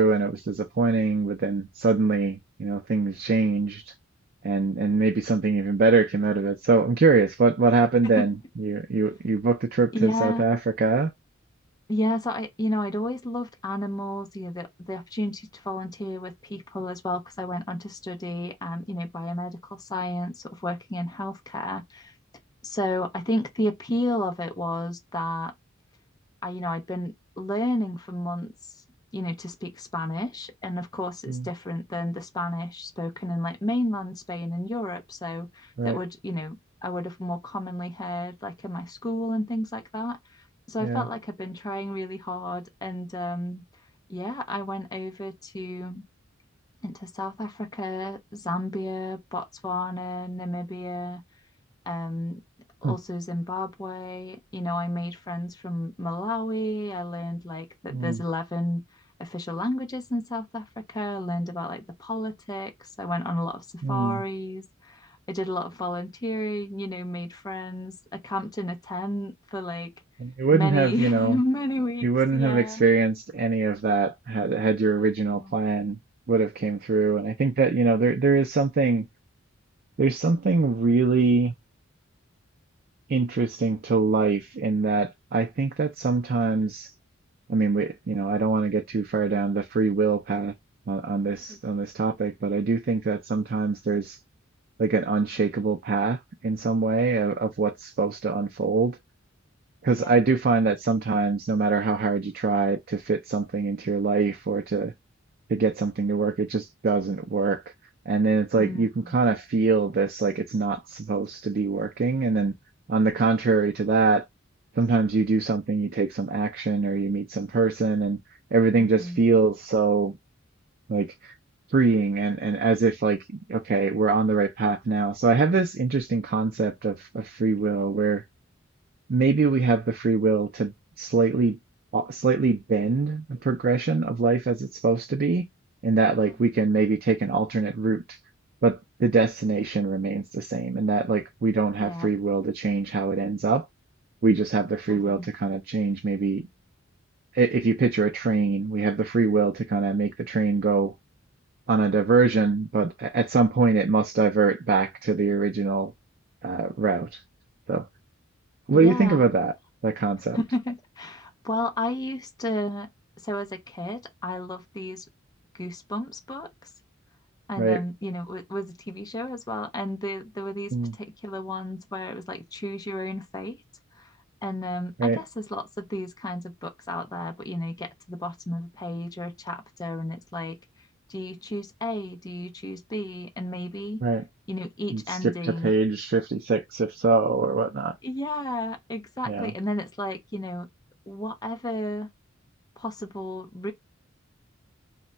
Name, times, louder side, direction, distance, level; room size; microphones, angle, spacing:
voice 1, 0.0-3.9 4.4-11.1 31.3-31.5 35.8-36.0 40.8-41.1 52.8-53.0 57.9-58.2 63.8-64.2 70.2-71.4 72.0-76.0 76.3-79.1 80.0-81.5 83.1-86.9 87.5-90.5 90.9-94.2 94.8-99.0 99.8-104.9 105.5-107.6 108.1-112.5 112.9-114.2 114.8-118.2 118.5-120.2 120.9-121.3 121.7-128.2 129.1-131.6 131.9-135.4 135.8-138.2 138.6-143.6 144.2-146.5 147.3-150.9 151.7-155.9 156.4-157.2 157.7-157.9 158.7-159.5 159.8-160.4 167.6-167.8 170.7-170.9 175.0-175.2 184.0-184.2 184.9-188.0 189.3-189.5, right 4 dB, 50° right, 0.4 m, -23 dB
voice 2, 9.9-10.4 11.9-22.1 22.6-25.5 26.4-28.5 29.1-43.6 44.1-46.0 46.8-51.2 51.9-52.4 52.8-58.8 59.2-69.9 70.5-72.1 72.3-72.8 75.2-75.6 91.5-91.6 99.9-100.2 108.6-109.2 118.8-119.2 141.8-142.1 144.9-145.3 158.7-159.3 160.3-162.9 163.2-165.0 165.5-166.5 167.5-173.6 174.0-174.1 174.4-180.6 181.1-184.0 184.5-185.7 188.0-190.7 191.1-192.1 192.8-193.7, left 1 dB, 20° left, 0.5 m, -32 dB
2.2 x 2.1 x 3.8 m
head